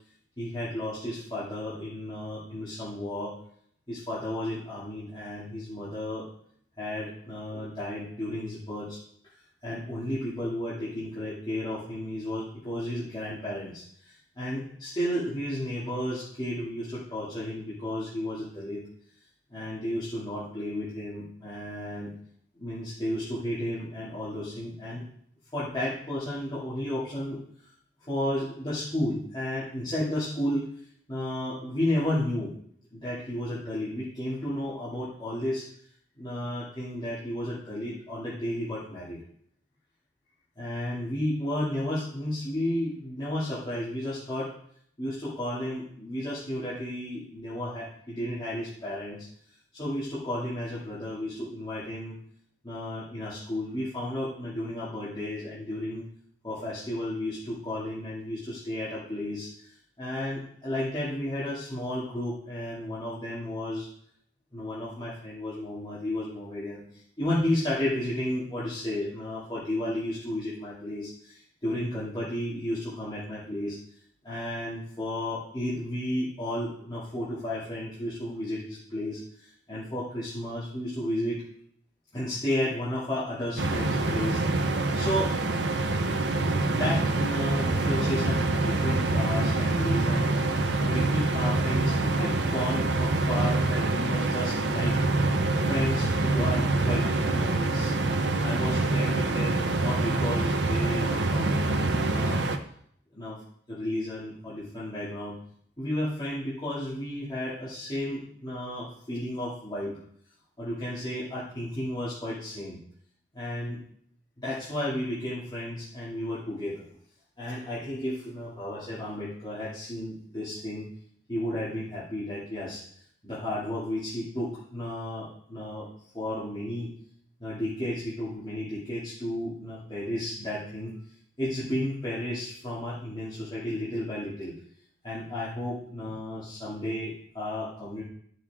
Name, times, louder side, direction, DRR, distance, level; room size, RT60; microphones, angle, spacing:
voice 1, 0.4-3.4 3.9-6.3 6.8-9.0 9.3-18.8 19.5-22.1 22.5-25.1 25.5-27.7 28.1-30.7 31.1-32.5 32.9-35.7 36.1-39.2 40.6-44.5 45.0-49.3 49.7-52.2 52.6-56.1 56.4-63.9 64.5-73.8 74.2-81.4 82.1-85.4 86.6-95.0 95.6-97.9 98.4-102.5 103.1-103.4 103.7-105.4 105.8-110.0 110.6-112.8 113.3-113.8 114.4-116.9 117.4-120.9 121.3-122.8 123.2-125.9 126.1-126.9 127.4-131.0 131.4-134.5 135.0-138.0, left 1 dB, 25° left, -11 dB, 2.7 m, -33 dB
sound 1, 83.6-102.6, right 2 dB, 75° right, 0.9 m, -26 dB
12.5 x 6.6 x 3.7 m, 0.65 s
head